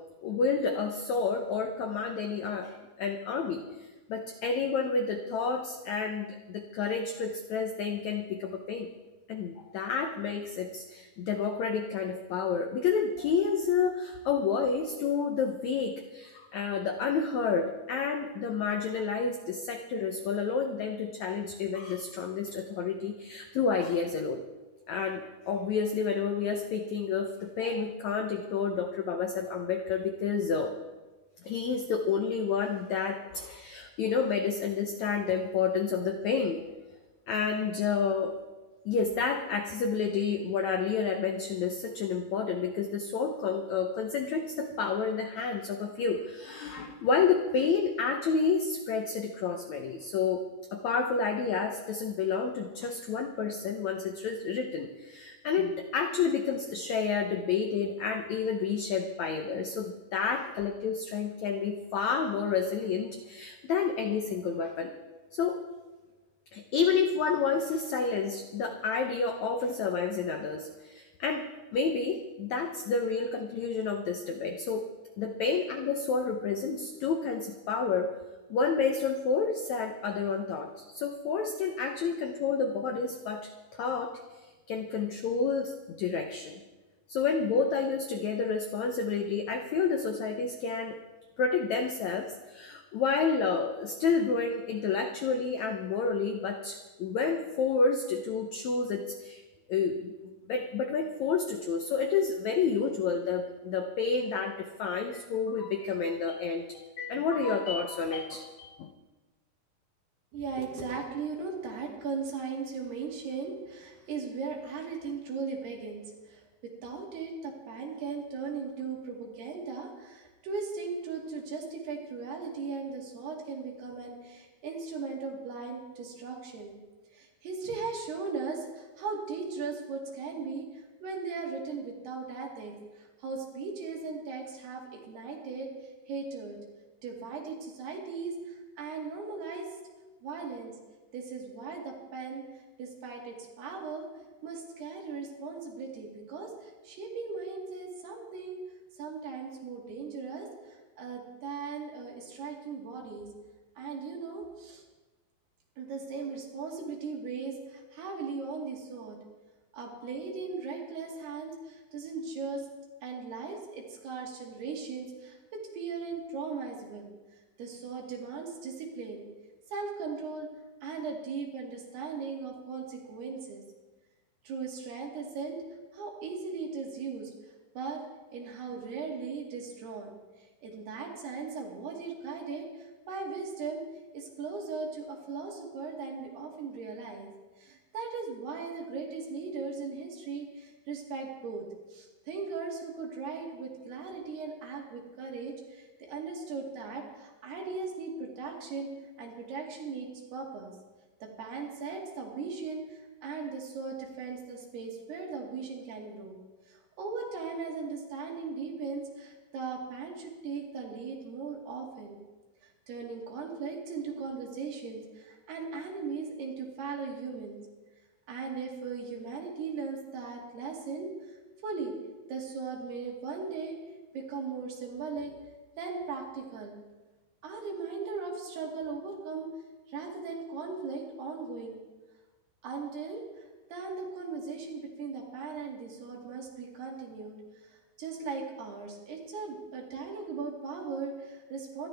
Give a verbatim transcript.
wield a sword or command any ar- an army, but anyone with the thoughts and the courage to express them can pick up a pen. And that makes it democratic kind of power because it gives a, a voice to the weak, uh, the unheard, and the marginalized sectors while allowing them to challenge even the strongest authority through ideas alone. And obviously, whenever we are speaking of the pain, we can't ignore doctor Babasaheb Ambedkar because uh, he is the only one that you know made us understand the importance of the pain. And uh, yes, that accessibility, what earlier I mentioned, is such an important because the sword con- uh, concentrates the power in the hands of a few while the pain actually spreads it across many. So a powerful idea doesn't belong to just one person once it's writ- written, and it actually becomes shared, debated, and even reshaped by others. So that collective strength can be far more resilient than any single weapon. So even if one voice is silenced, the idea often survives in others. And maybe that's the real conclusion of this debate. So the pen and the sword represents two kinds of power, one based on force and other on thought. So force can actually control the bodies, but thought can control direction. So when both are used together responsibility, I feel the societies can protect themselves while uh, still growing intellectually and morally, but when forced to choose its uh, but, but when forced to choose, so it is very usual the the pain that defines who we become in the end. And what are your thoughts on it? Yeah, exactly. You know, that conscience you mentioned is where everything truly begins. Without it, the pen can turn into propaganda, twisting truth to justify cruelty, and the sword can become an instrument of blind destruction. History has shown us how dangerous words can be when they are written without ethics, how speeches and texts have ignited hatred, divided societies, and normalized violence. This is why the pen, despite its power, must carry responsibility because shaping minds is something sometimes more dangerous uh, than uh, striking bodies. And you know, the same responsibility weighs heavily on the sword. A blade in reckless hands doesn't just end lives, it scars generations with fear and trauma as well. The sword demands discipline, self control, and a deep understanding of consequences. True strength isn't how easily it is used, but in how rarely it is drawn. In that sense, a warrior guided by wisdom is closer to a philosopher than we often realize. That is why the greatest leaders in history respect both. Thinkers who could write with clarity and act with courage, they understood that ideas need protection and protection needs purpose. The pen sets the vision and the sword defends the space where the vision can grow. Over time, as understanding deepens, the pen should take the lead more often, turning conflicts into conversations and enemies into fellow humans. And if uh, humanity learns that lesson fully, the sword may one day become more symbolic than practical, a reminder of struggle overcome rather than conflict ongoing. Until then, the conversation between the pen and the sword must be continued, just like ours. It's a, a dialogue about power, responsibility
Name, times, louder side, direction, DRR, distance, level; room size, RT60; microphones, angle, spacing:
voice 1, 0.2-8.9 9.3-24.4 24.9-30.7 31.4-36.6 37.3-38.3 38.8-50.4 50.7-64.9 65.3-65.6 66.5-74.9 75.2-78.1 78.5-86.6 87.1-91.0 91.4-99.4 99.7-108.9, left 5 dB, 90° left, 5 dB, 1.6 m, -30 dB
voice 2, 110.3-126.8 127.1-136.6 137.0-139.7 140.2-140.7 141.1-144.1 144.4-148.6 149.0-153.3 153.8-154.8 155.8-159.2 159.7-162.7 163.0-167.1 167.6-169.3 169.7-170.5 170.8-173.6 174.4-175.6 175.9-177.3 177.8-178.0 178.3-183.9 184.1-187.3 187.6-191.6 191.9-198.9 199.2-200.7 201.2-206.4 206.7-212.2 212.6-217.6 218.3-221.4 221.6-221.9 222.3-223.8 224.1-225.3 225.8-226.8 227.4-229.5 229.9-231.8 232.6-237.4 237.6-241.9, right 5 dB, 85° right, 0 dB, 4.4 m, -38 dB
26.0 x 12.5 x 3.5 m, 1.2 s
omnidirectional pair, 4.5 m